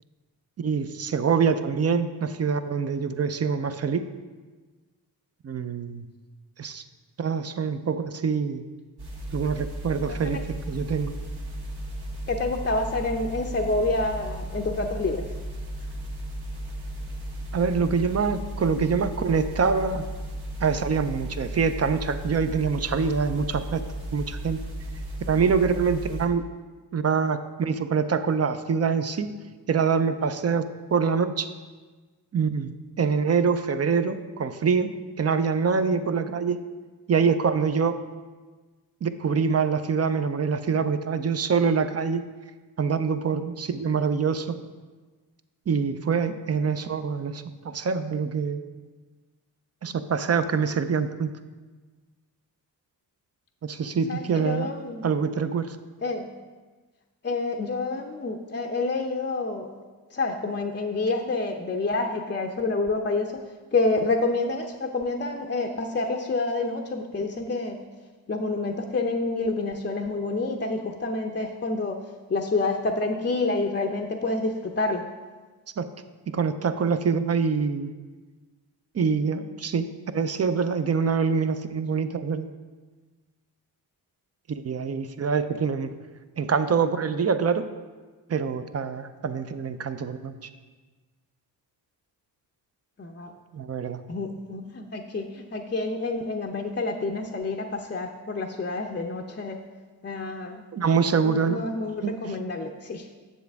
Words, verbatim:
Y Segovia también, una ciudad donde yo creo que he sido más feliz. Estas son un poco así algunos recuerdos felices que yo tengo. ¿Qué te gustaba hacer en, en Segovia en tus ratos libres? A ver, lo que yo más, con lo que yo más conectaba, a ver, salíamos mucho de fiesta, mucha, yo ahí tenía mucha vida, en muchos aspectos, mucha gente. Pero a mí lo que realmente más, más me hizo conectar con la ciudad en sí era darme paseos por la noche, en enero, febrero, con frío, que no había nadie por la calle, y ahí es cuando yo descubrí más la ciudad, me enamoré de la ciudad porque estaba yo solo en la calle, andando por sitios maravillosos, y fue en esos, en esos paseos, en lo que, esos paseos que me servían tanto. No sé si tú quieres yo, algo que te recuerde. Eh, eh, yo eh, he leído, ¿sabes? Como en, en guías de, de viaje que hay sobre Europa y eso, que recomiendan eso, recomiendan eh, pasear la ciudad de noche porque dicen que los monumentos tienen iluminaciones muy bonitas y justamente es cuando la ciudad está tranquila y realmente puedes disfrutarla. Exacto, y conectar con la ciudad y, y sí, sí es verdad, y tiene una iluminación muy bonita, es verdad. Y hay ciudades que tienen encanto por el día, claro, pero también tienen encanto por la noche. La verdad. Aquí, aquí en, en, en América Latina salir a pasear por las ciudades de noche uh, no es muy seguro, no es muy recomendable, sí.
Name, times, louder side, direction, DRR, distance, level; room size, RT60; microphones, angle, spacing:
voice 1, 0.6-4.1 5.4-6.0 6.6-6.8 7.2-8.6 9.3-10.4 10.7-11.1 17.5-20.0 20.6-23.8 24.1-24.6 25.3-26.4 26.9-29.3 29.7-31.5 32.3-34.9 35.2-36.6 37.1-38.0 39.0-42.2 42.8-44.6 45.7-48.6 49.8-51.3 53.6-54.7 55.0-55.8 75.8-75.9 76.3-77.9 78.9-79.9 80.1-82.5 84.5-85.9 86.4-87.6 88.3-90.5 93.5-94.0 100.7-101.6 102.0-102.2, right 5 dB, 40° right, 10 dB, 0.5 m, -25 dB
sound 1, 9.0-26.3, equal, 70° right, 1.5 m, -35 dB
voice 2, 10.1-10.4 12.3-15.3 54.1-55.0 56.0-56.3 57.2-59.8 60.1-63.4 63.7-67.8 68.3-72.0 72.3-75.0 93.0-93.3 94.1-99.6 100.0-100.6 101.2-103.2, left 3 dB, 25° left, 2 dB, 0.5 m, -28 dB
7.3 x 7.0 x 3.4 m, 1.3 s
cardioid pair, 60°, 41 cm